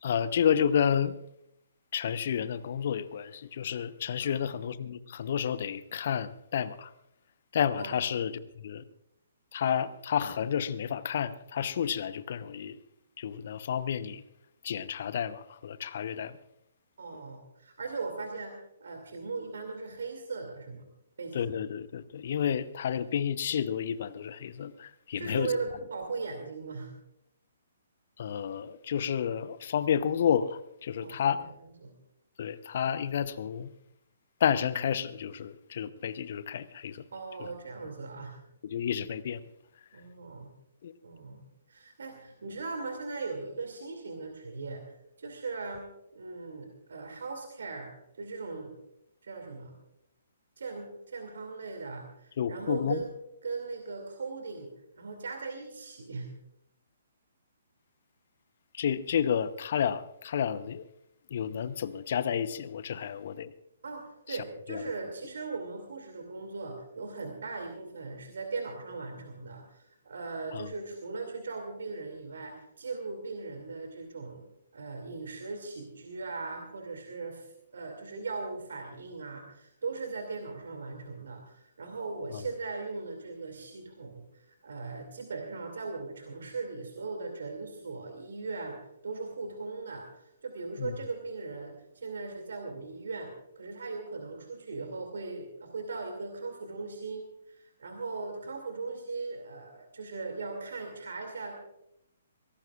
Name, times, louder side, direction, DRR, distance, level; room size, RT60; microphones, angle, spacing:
voice 1, 0.0-1.1 1.9-6.9 7.5-8.8 9.5-12.8 13.2-14.2 14.6-16.4 21.3-25.5 28.2-31.4 32.4-33.7 34.4-37.1 37.4-37.5 38.6-39.4 40.8-40.9 52.4-53.0 58.7-60.9 61.3-63.5 64.3-64.4 64.7-64.8 70.5-70.7 82.3-82.4 90.8-90.9, left 8 dB, 50° left, 14 dB, 0.8 m, -30 dB
voice 2, 17.0-20.8 21.2-21.5 25.2-26.9 31.0-31.9 37.1-38.4 39.9-40.5 41.0-41.4 41.7-45.9 46.1-48.7 49.2-49.7 50.6-53.1 53.4-54.7 55.0-56.3 63.8-74.4 74.7-88.8 89.0-101.5, right 4 dB, 60° right, 4 dB, 2.6 m, -39 dB
23.0 x 17.5 x 2.5 m, 0.81 s
figure-of-eight pair, 125°, 0 cm